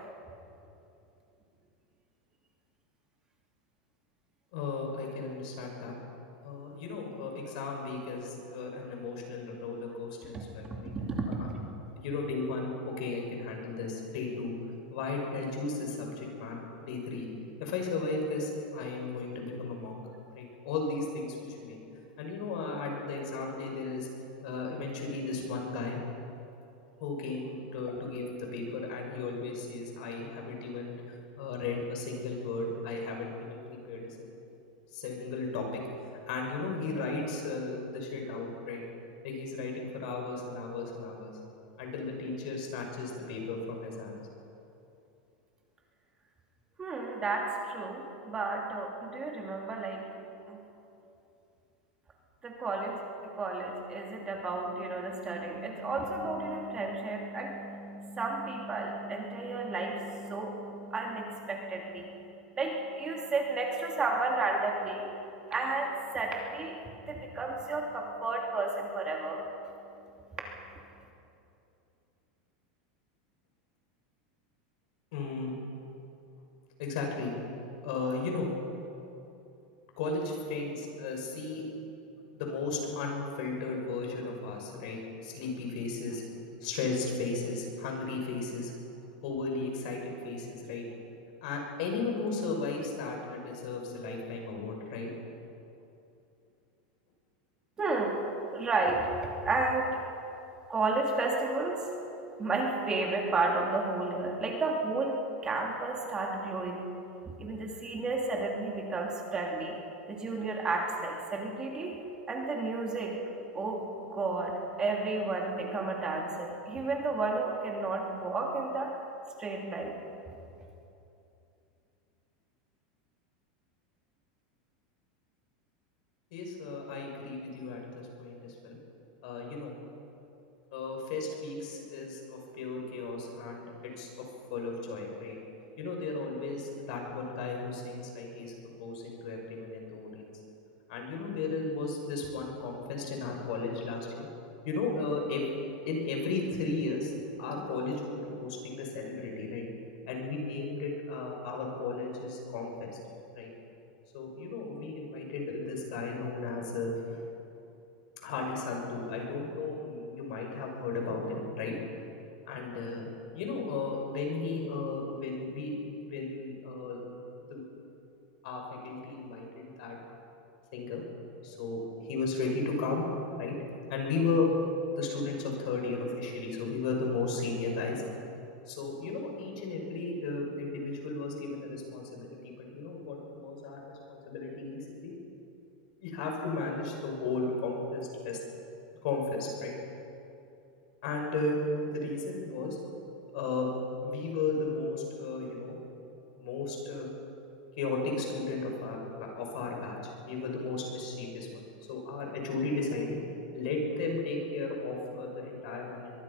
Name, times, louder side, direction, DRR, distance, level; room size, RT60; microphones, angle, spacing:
voice 1, 4.5-5.9 6.4-10.9 11.4-11.5 12.0-14.6 14.9-17.3 17.6-20.0 20.3-21.8 22.2-24.1 24.4-26.0 27.0-30.9 31.4-34.4 34.9-35.8 36.3-38.8 39.2-41.3 41.8-44.2 75.1-75.5 76.8-77.3 77.8-78.5 80.0-81.6 82.3-86.2 86.6-88.9 89.2-91.0 91.4-95.3 126.3-128.8 129.2-129.7 130.7-135.4 135.8-138.5 138.8-140.3 140.9-144.3 144.6-147.1 147.4-149.7 150.0-152.9 153.3-153.5 154.1-157.2 158.2-161.7 162.5-167.0 167.5-167.6 168.4-170.0 170.7-171.0 171.4-171.8 172.1-173.1 173.4-173.6 173.9-174.5 174.9-178.0 178.7-183.8 184.1-185.1 186.0-188.4 189.0-189.8 191.0-192.8 193.3-193.7 194.0-195.8 196.3-197.1 197.8-203.2 203.5-206.1, left 3 dB, 65° left, 1 dB, 6.1 m, -35 dB
voice 2, 10.9-11.6 46.8-50.0 50.5-50.6 52.4-53.0 53.4-65.1 65.5-66.8 67.1-69.4 97.8-98.1 98.5-99.1 99.4-100.0 100.7-101.8 102.4-106.9 107.4-109.8 110.1-111.9 112.3-113.1 113.5-118.9 119.4-120.0, right 3 dB, 15° right, 0 dB, 2.8 m, -32 dB
23.0 x 22.5 x 5.7 m, 2.7 s
supercardioid pair, 155°, 5 cm